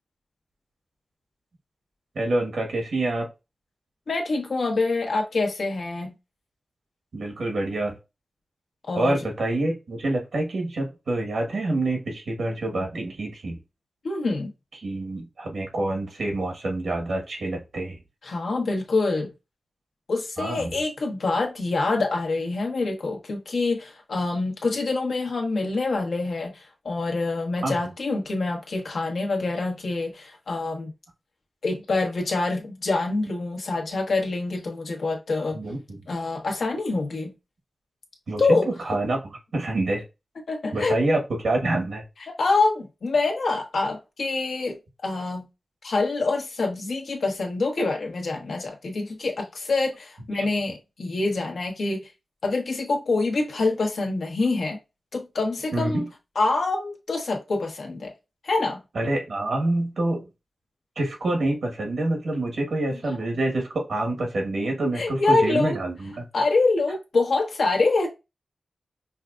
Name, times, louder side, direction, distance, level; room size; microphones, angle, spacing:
voice 1, 2.1-3.3 7.1-8.0 8.9-13.6 14.8-18.0 20.4-20.7 27.6-27.7 35.5-36.0 38.3-39.2 39.5-40.0 40.7-42.0 50.3-50.5 55.7-56.1 58.9-60.3 60.9-66.3, right 2 dB, 85° right, 1.4 m, -27 dB
voice 2, 4.1-6.1 8.9-9.2 14.0-14.5 18.2-19.3 20.1-30.9 31.6-35.6 36.1-37.3 38.4-38.7 40.5-41.0 42.3-45.5 45.8-52.1 52.4-54.8 55.1-56.1 56.3-58.1 58.4-58.8 64.9-65.8 66.3-68.1, left 3 dB, 80° left, 1.1 m, -26 dB
5.6 x 2.3 x 2.4 m
wide cardioid pair, 90°, 0 cm